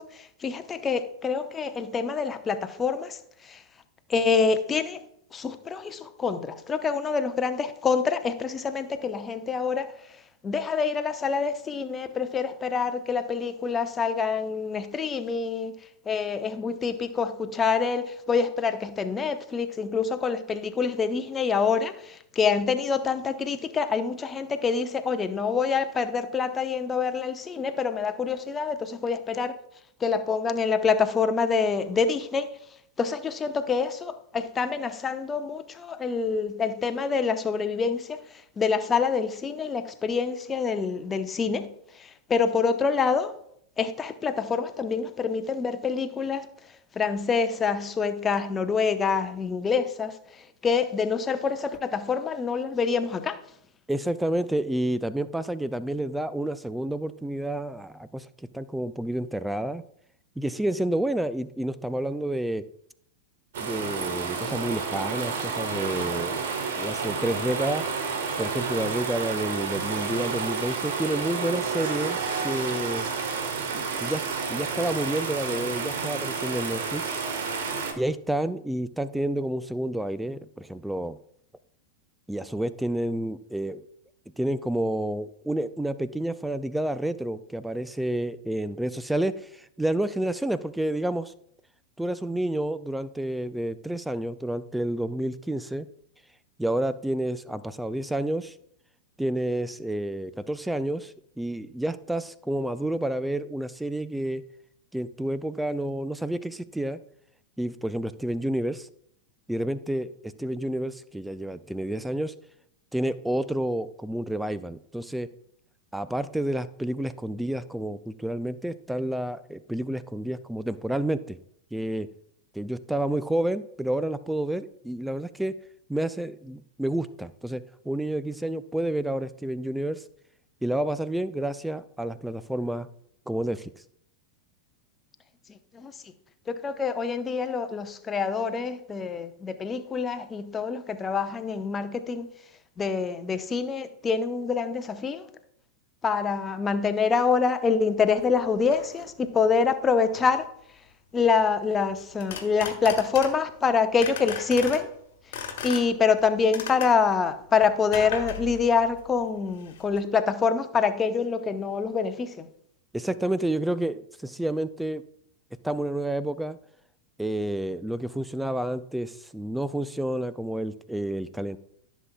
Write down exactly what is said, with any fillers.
Fíjate que creo que el tema de las plataformas eh, tiene sus pros y sus contras. Creo que uno de los grandes contras es precisamente que la gente ahora deja de ir a la sala de cine, prefiere esperar que la película salga en streaming. Eh, es muy típico escuchar el voy a esperar que esté en Netflix, incluso con las películas de Disney ahora que han tenido tanta crítica. Hay mucha gente que dice, oye, no voy a perder plata yendo a verla al cine, pero me da curiosidad, entonces voy a esperar que la pongan en la plataforma de, de Disney. Entonces yo siento que eso está amenazando mucho el, el tema de la sobrevivencia de la sala del cine y la experiencia del, del cine. Pero por otro lado, estas plataformas también nos permiten ver películas francesas, suecas, noruegas, inglesas, que de no ser por esa plataforma no las veríamos acá. Exactamente, y también pasa que también les da una segunda oportunidad a, a cosas que están como un poquito enterradas y que siguen siendo buenas, y, y no estamos hablando de, de, de cosas muy lejanas, cosas de, de hace tres décadas. Por ejemplo, la década del dos mil diez al dos mil veinte tiene muy buenas series que ya, ya estaba muriendo la de ya estaba apareciendo en Netflix, y ahí están, y están teniendo como un segundo aire, por ejemplo, y a su vez tienen, eh, tienen como una, una pequeña fanaticada retro que aparece en redes sociales de las nuevas generaciones, porque digamos, tú eras un niño durante de tres años, durante el dos mil quince, y ahora tienes, han pasado diez años, tienes eh, catorce años, y ya estás como maduro para ver una serie que, que en tu época no, no sabías que existía, y por ejemplo Steven Universe, y de repente Steven Universe, que ya lleva, tiene diez años, tiene otro como un revival. Entonces, aparte de las películas escondidas como culturalmente, están las eh, películas escondidas como temporalmente, que, que yo estaba muy joven, pero ahora las puedo ver, y la verdad es que me hace, me gusta. Entonces, un niño de quince años puede ver ahora Steven Universe y la va a pasar bien gracias a las plataformas como Netflix. Sí, es así. Yo creo que hoy en día lo, los creadores de, de películas y todos los que trabajan en marketing de, de cine tienen un gran desafío para mantener ahora el interés de las audiencias y poder aprovechar la, las, las plataformas para aquello que les sirve, y, pero también para, para poder lidiar con, con las plataformas para aquello en lo que no los beneficia. Exactamente, yo creo que sencillamente estamos en una nueva época, eh, lo que funcionaba antes no funciona, como el, el,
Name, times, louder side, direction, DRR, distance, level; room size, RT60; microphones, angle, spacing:
voice 1, 0.0-3.2 3.4-3.6 4.1-5.0 5.3-9.9 10.4-15.7 16.1-29.5 30.0-32.5 33.0-43.3 43.8-46.5 47.0-53.4 135.7-135.9 136.5-142.3 142.8-145.2 146.0-150.5 151.1-154.9 155.6-162.5, left 5 dB, 20° left, 8 dB, 0.8 m, -26 dB
voice 2, 53.9-58.3 58.5-59.8 60.4-62.6 63.6-66.4 66.7-67.8 68.4-73.1 73.7-74.2 74.5-77.1 78.0-81.2 82.3-83.8 84.4-91.3 92.0-95.9 96.6-98.5 99.2-104.4 104.9-107.0 107.6-108.9 109.5-112.3 112.9-115.3 115.9-121.4 121.7-122.1 122.5-125.6 125.9-130.0 130.6-132.9 133.3-133.7 162.9-165.0 165.6-166.6 167.2-171.6, right 1 dB, 5° right, 15 dB, 0.4 m, -29 dB
sound 1, 63.5-77.9, right 5 dB, 55° right, 1.4 m, -30 dB
sound 2, 148.2-148.3 148.7-149.1 150.0-150.4 151.9-153.6 154.0-154.8 155.3-156.2 156.5-157.1 157.9-159.2 159.5-160.0, left 7 dB, 55° left, 1.4 m, -36 dB
14.5 x 7.4 x 2.3 m, 0.71 s
figure-of-eight pair, 90°, 0 cm